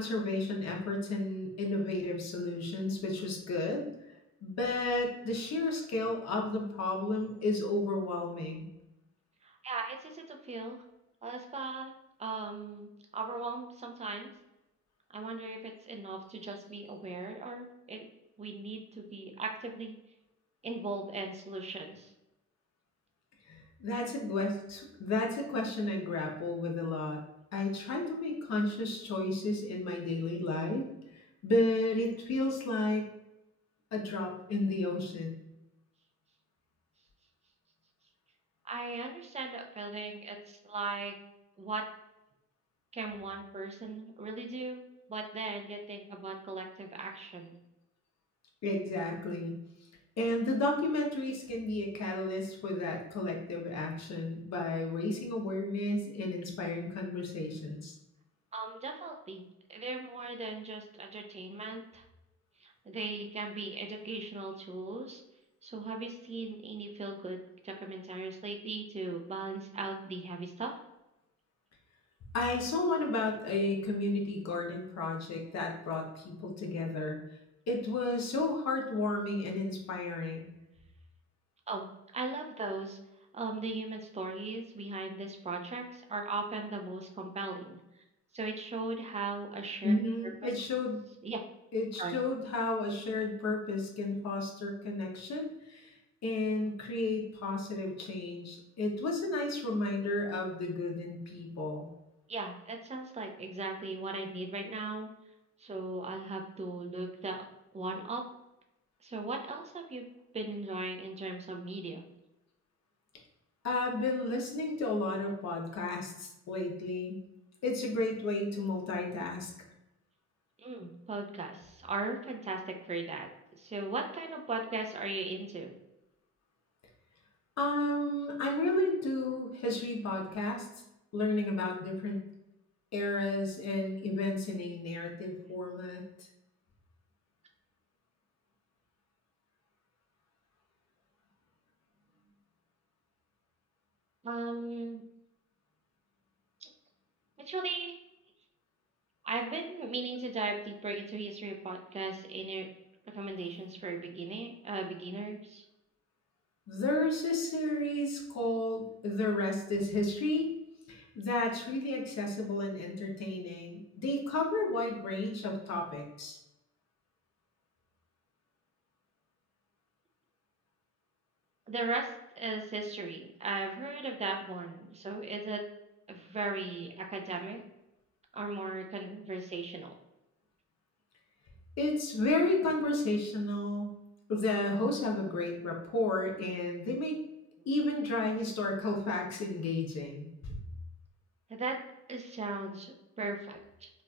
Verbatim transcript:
conservation efforts and innovative solutions, which was good, but the sheer scale of the problem is overwhelming. Yeah, it's easy to feel less bad, um, overwhelmed sometimes. I wonder if it's enough to just be aware or if we need to be actively involved in solutions. That's a quest- that's a question I grapple with a lot. I try to make conscious choices in my daily life, but it feels like a drop in the ocean. I understand that feeling. It's like, what can one person really do? But then you think about collective action. Exactly. And the documentaries can be a catalyst for that collective action by raising awareness and inspiring conversations. Um, definitely. They're more than just entertainment. They can be educational tools. So have you seen any feel good documentaries lately to balance out the heavy stuff? I saw one about a community garden project that brought people together. It was so heartwarming and inspiring. Oh, I love those. Um, the human stories behind these projects are often the most compelling. So it showed how a shared Mhm. It purpose. showed Yeah, it sorry. showed how a shared purpose can foster connection and create positive change. It was a nice reminder of the good in people. Yeah, that sounds like exactly what I need right now. So I'll have to look that one up. So what else have you been enjoying in terms of media? I've been listening to a lot of podcasts lately. It's a great way to multitask. Mm, podcasts are fantastic for that. So what kind of podcasts are you into? Um, I'm really into history podcasts, learning about different eras and events in a narrative format. Um, actually, I've been meaning to dive deeper into history podcasts. Any recommendations for beginning uh, beginners? There's a series called The Rest is History that's really accessible and entertaining. They cover a wide range of topics. The rest is history. I've heard of that one. So is it very academic or more conversational? It's very conversational. The hosts have a great rapport and they make even dry historical facts engaging. That sounds perfect.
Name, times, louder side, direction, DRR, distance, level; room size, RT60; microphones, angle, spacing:
voice 1, 0.0-3.9 4.4-8.7 23.5-27.2 27.5-30.8 31.1-33.1 33.9-35.4 48.6-49.5 50.2-57.9 72.3-77.2 77.7-80.5 89.8-91.0 91.7-95.9 96.2-101.9 113.6-117.2 117.6-119.5 127.6-130.7 131.1-132.2 132.9-136.3 156.7-160.5 160.9-166.4 181.8-184.0 184.3-187.2 187.7-190.6, left 2 dB, 60° left, 1 dB, 0.9 m, -32 dB
voice 2, 9.4-10.8 11.2-11.9 12.2-14.3 15.1-18.1 18.4-19.9 20.6-22.1 38.6-41.1 41.6-41.8 42.9-44.8 45.1-47.6 58.5-59.4 59.7-62.0 62.6-65.2 65.6-67.4 67.6-70.7 81.7-81.9 82.1-83.0 83.3-87.8 88.3-89.9 90.4-90.6 91.2-91.4 92.0-92.1 102.3-105.1 105.6-107.4 107.7-108.2 109.0-110.0 110.3-112.0 120.6-125.7 144.2-145.0 147.4-148.0 149.2-152.7 153.1-155.6 171.7-175.6 176.1-177.6 178.3-179.9 191.5-191.8 192.1-193.9, right 3 dB, 20° right, 3 dB, 0.6 m, -38 dB
4.1 x 2.5 x 2.3 m, 0.91 s
cardioid pair, 90°, 30 cm